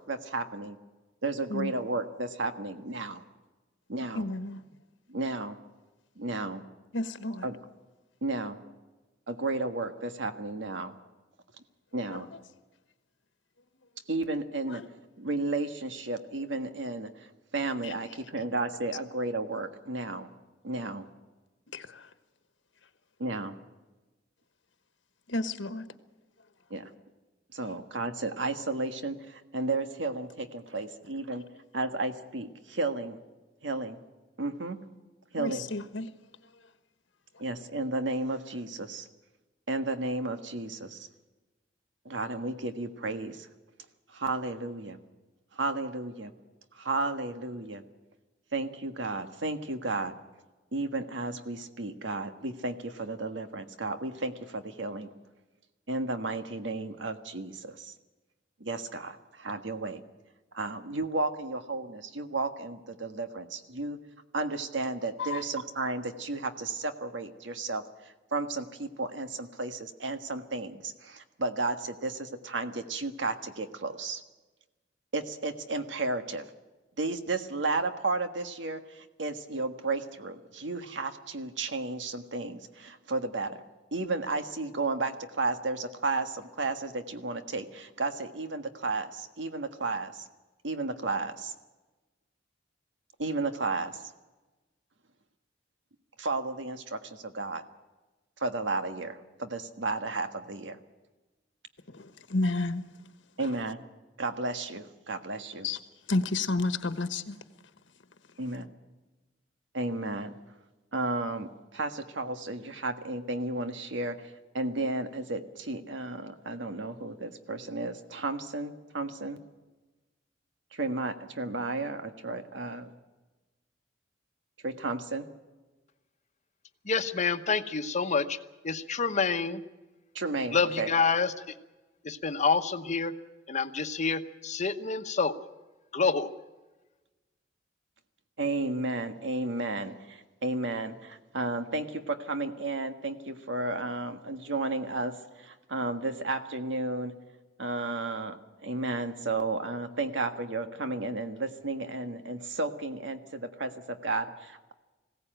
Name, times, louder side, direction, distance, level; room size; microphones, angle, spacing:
voice 1, 0.1-0.8 1.2-3.2 3.9-4.3 5.1-5.6 6.2-6.6 7.4-7.6 8.2-8.6 9.3-10.9 11.9-12.3 14.1-14.8 15.2-17.1 17.5-20.3 20.6-21.1 23.2-23.6 26.7-26.9 27.5-31.4 31.7-33.2 33.6-34.0 34.4-34.8 35.3-35.7 37.4-39.1 39.7-41.1 42.0-43.5 44.1-45.0 45.5-46.3 46.8-47.8 48.5-50.1 50.7-55.1 55.9-57.9 58.6-60.0 60.5-64.0 64.3-67.8 68.3-74.2 75.1-76.4 77.0-83.6 83.9-90.1 90.6-91.5 93.2-94.0 96.2-97.6 98.4-100.8 103.4-103.8 104.2-105.7 108.4-108.7 109.7-110.3 110.9-114.2 114.5-119.4 120.7-122.9 124.6-125.3 130.1-130.9 138.4-147.2 147.6-154.7, right 2 dB, 80° right, 1.5 m, -33 dB
voice 2, 4.1-4.6 6.9-7.5 12.1-12.4 14.7-14.9 17.8-17.9 21.7-22.1 25.3-25.9 35.4-36.1 65.2-65.5 101.9-102.9 105.6-105.8 106.1-107.4, left 2 dB, 85° left, 1.3 m, -31 dB
voice 3, 126.8-128.4 128.6-129.6 130.5-131.5 132.0-133.1 133.5-135.3 135.9-136.3, left 5 dB, 40° left, 1.0 m, -27 dB
21.0 x 17.0 x 9.0 m
head